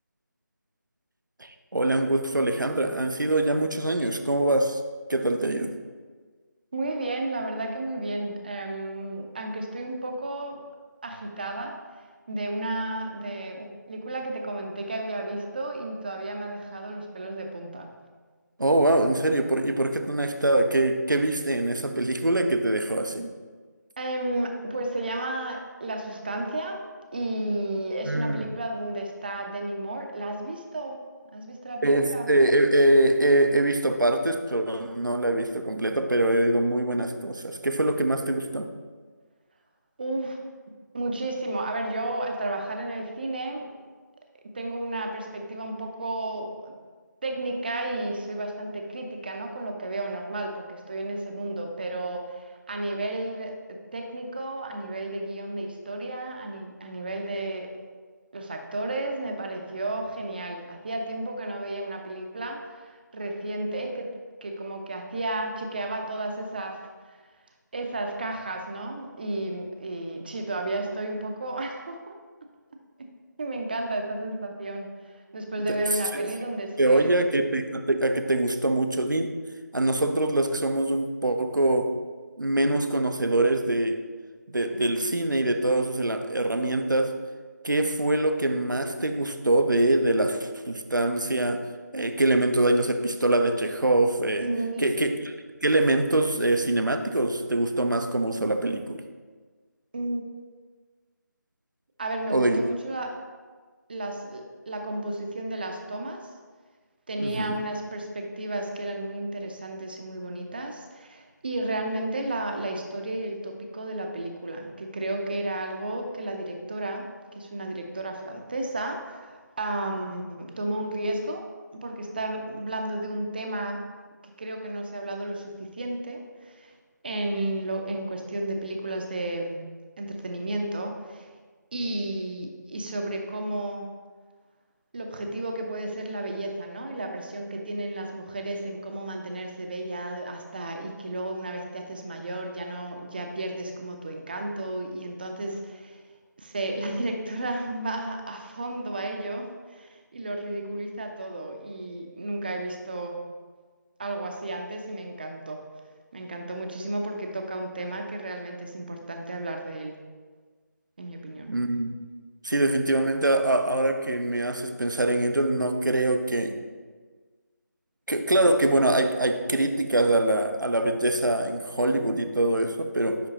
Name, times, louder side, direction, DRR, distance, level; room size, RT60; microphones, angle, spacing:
voice 1, 1.4-4.8 5.1-5.7 18.6-23.3 28.1-28.5 31.8-38.7 76.1-76.3 76.8-79.3 79.7-82.0 82.4-84.0 84.5-87.1 87.6-91.6 91.9-94.5 94.8-95.3 95.6-99.0 102.3-102.6 107.2-107.6 161.5-161.9 162.4-166.6 168.1-173.2, right 1 dB, 85° right, 7 dB, 0.6 m, -24 dB
voice 2, 6.7-10.6 11.0-17.9 24.0-26.8 27.1-31.0 31.3-32.3 40.0-40.4 40.9-43.7 44.5-46.7 47.2-57.7 58.3-64.1 64.4-66.8 67.0-67.2 67.7-72.1 73.0-73.1 73.4-77.1 94.4-94.8 99.9-100.2 102.0-103.2 103.9-106.2 107.1-117.1 117.3-121.4 121.7-123.8 124.4-126.7 127.0-129.6 130.0-131.3 131.7-133.9 134.9-146.0 146.4-153.2 154.0-155.6 156.1-159.9 161.0-161.5, right 1 dB, 30° right, 3 dB, 0.6 m, -32 dB
10.0 x 3.6 x 2.9 m, 1.5 s
figure-of-eight pair, 160°, 10 cm